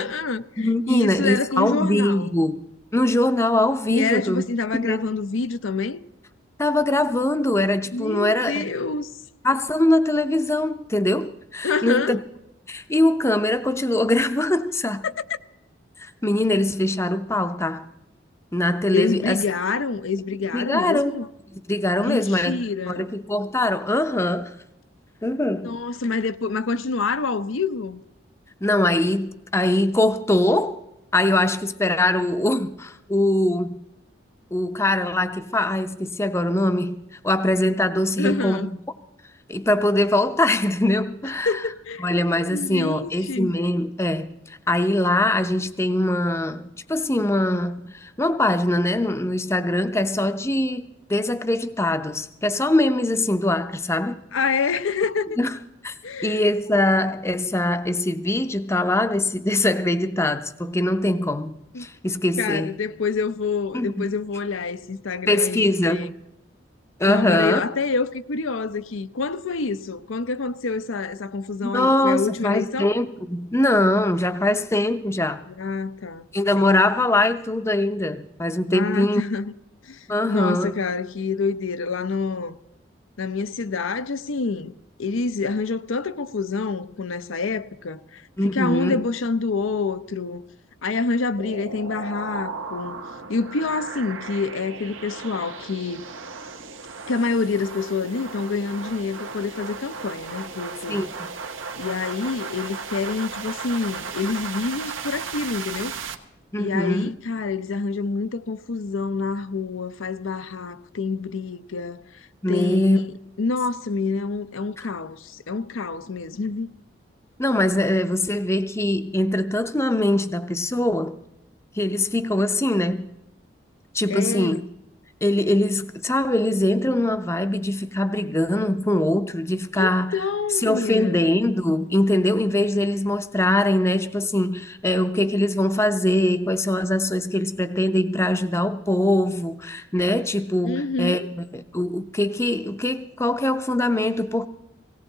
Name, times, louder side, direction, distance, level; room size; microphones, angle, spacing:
voice 1, 0.0-2.4 3.9-6.0 7.9-9.1 11.6-12.2 15.0-15.2 18.9-21.3 22.0-23.1 25.6-28.0 38.2-38.7 41.5-42.1 42.5-43.5 54.3-55.4 56.0-56.5 61.7-61.9 62.4-66.1 67.0-72.9 75.6-76.2 76.6-76.8 78.7-79.5 79.8-82.5 83.2-84.7 85.0-88.2 88.5-90.4 90.8-93.0 93.3-96.0 97.1-101.1 101.8-106.0 106.6-116.7 124.1-124.6 129.7-131.2 140.6-141.3, left 4 dB, 90° left, 0.6 m, -27 dB
voice 2, 0.6-2.6 2.9-4.4 4.7-5.0 6.6-8.7 9.4-12.2 12.7-15.1 16.0-17.9 18.5-19.4 20.5-21.1 21.5-22.6 22.9-24.5 25.2-25.7 28.6-30.8 31.1-33.8 34.5-37.0 37.2-38.7 39.5-41.6 42.0-54.2 55.4-56.0 56.2-62.7 63.7-64.1 65.3-66.1 67.0-67.6 71.6-75.4 76.3-79.2 80.1-80.8 88.4-89.0 100.9-101.3 106.5-107.1 112.4-113.1 117.4-121.2 121.7-123.1 123.9-124.7 125.2-130.1 130.5-144.5, left 1 dB, 15° left, 0.6 m, -22 dB
sound 1, 91.4-106.1, right 4 dB, 90° right, 1.2 m, -35 dB
18.0 x 17.5 x 3.9 m
head